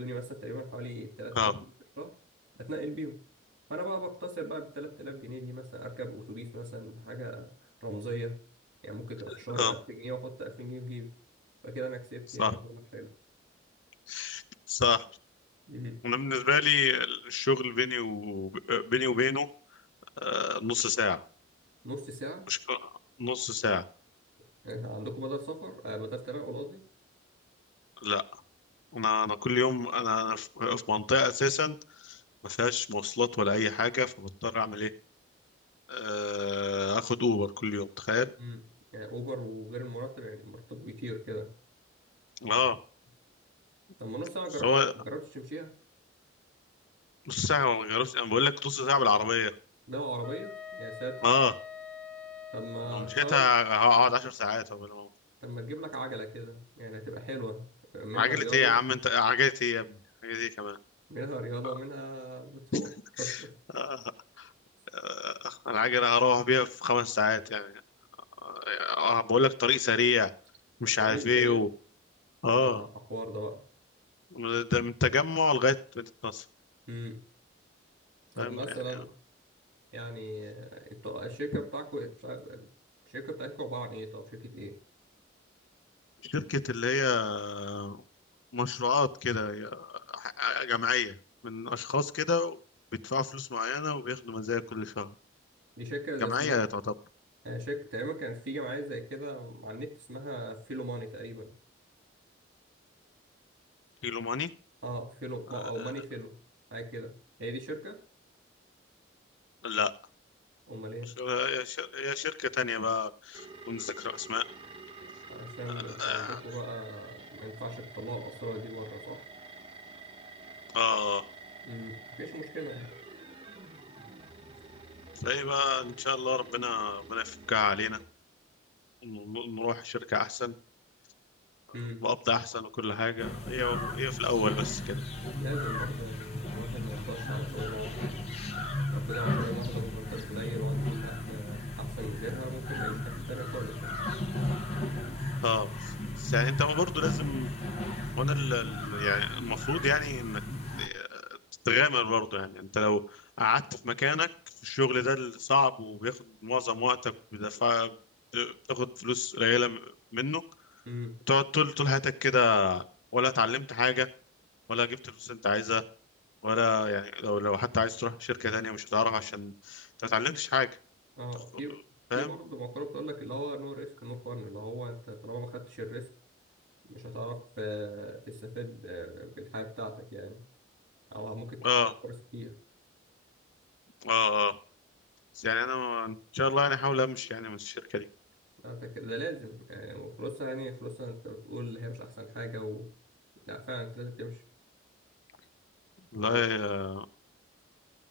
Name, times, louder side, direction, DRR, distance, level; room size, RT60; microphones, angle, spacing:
voice 1, 0.0-1.7 2.0-2.1 2.6-3.1 3.7-7.5 7.8-8.4 8.8-11.1 11.6-13.1 15.7-16.0 21.8-22.5 24.6-26.8 38.4-38.6 38.9-41.5 44.0-44.7 45.0-45.7 49.9-51.2 52.5-53.4 55.4-58.7 61.1-62.9 63.2-63.5 71.0-71.6 72.5-73.6 76.9-77.2 78.3-79.1 79.9-82.7 83.1-84.7 95.8-96.6 97.4-101.6 104.8-106.4 106.7-108.0 110.7-111.1 115.0-119.2 121.6-122.9 131.7-132.0 135.2-138.3 138.9-143.9 160.9-161.2 171.2-171.7 172.1-176.1 176.9-180.4 181.1-182.5 188.6-192.9 193.5-194.4 196.3-196.4, right 1 dB, 90° right, 3 dB, 3.0 m, -39 dB
voice 2, 9.3-9.7 12.4-12.6 14.1-14.4 14.7-15.0 16.0-19.5 20.2-21.2 22.5-22.9 23.2-23.8 28.0-28.2 28.9-32.2 32.4-34.9 35.9-38.3 42.4-42.8 44.6-44.9 47.2-49.5 51.2-51.5 52.9-55.1 58.1-60.8 62.7-62.8 63.2-63.4 63.7-64.1 64.4-64.5 64.9-67.8 68.4-70.3 70.8-71.7 72.4-72.9 74.3-76.4 78.4-78.8 86.2-88.0 88.5-91.1 91.4-92.6 93.0-95.1 96.2-96.9 104.0-104.5 105.8-105.9 109.6-109.9 111.2-114.4 115.7-116.4 120.7-121.3 125.2-128.0 129.0-130.5 131.7-135.1 145.4-145.9 146.2-147.5 148.2-150.4 150.8-151.2 151.7-154.3 154.6-157.9 158.3-159.8 160.1-160.4 161.3-162.8 163.1-164.1 164.7-165.8 166.4-170.7 172.1-172.3 181.6-181.9 184.0-184.6 185.4-188.1 196.1-197.1, left 5 dB, 80° left, 12 dB, 0.8 m, -28 dB
Wind instrument woodwind instrument, 50.2-53.8, left 7 dB, 5° left, 0.6 m, -44 dB
sound 1, 113.3-128.0, right 3 dB, 30° right, 1.2 m, -49 dB
sound 2, 133.2-150.9, left 1 dB, 35° left, 0.9 m, -35 dB
14.5 x 9.2 x 3.7 m, 0.41 s
head